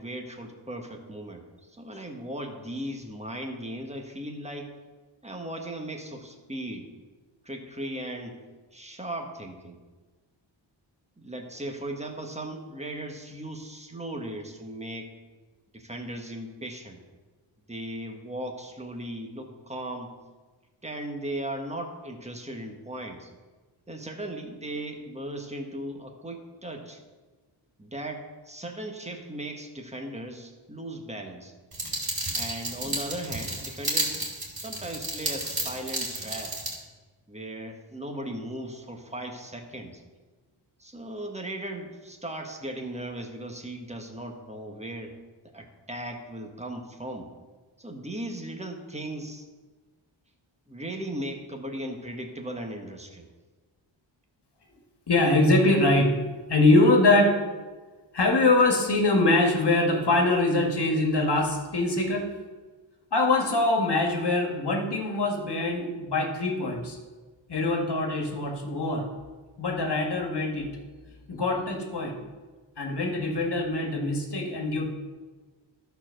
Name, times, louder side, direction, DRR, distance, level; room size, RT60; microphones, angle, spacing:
voice 1, 0.0-4.7 5.2-6.9 7.4-8.4 8.7-9.8 11.2-15.1 15.7-17.0 17.7-20.1 20.8-23.3 23.9-27.0 27.8-31.5 32.3-36.6 37.3-40.0 40.8-45.2 45.5-47.3 47.8-49.4 50.7-53.3, right 1 dB, 15° right, 3 dB, 1.3 m, -37 dB
sound 1, 31.7-36.7, right 1 dB, 50° right, 3.1 m, -32 dB
voice 2, 55.1-56.2 56.5-57.4 58.1-62.3 63.1-67.0 67.5-69.1 69.6-70.7 71.3-72.2 72.8-74.9, left 2 dB, 55° left, 2 dB, 1.8 m, -23 dB
13.0 x 4.6 x 6.3 m, 1.3 s
wide cardioid pair, 80°, 48 cm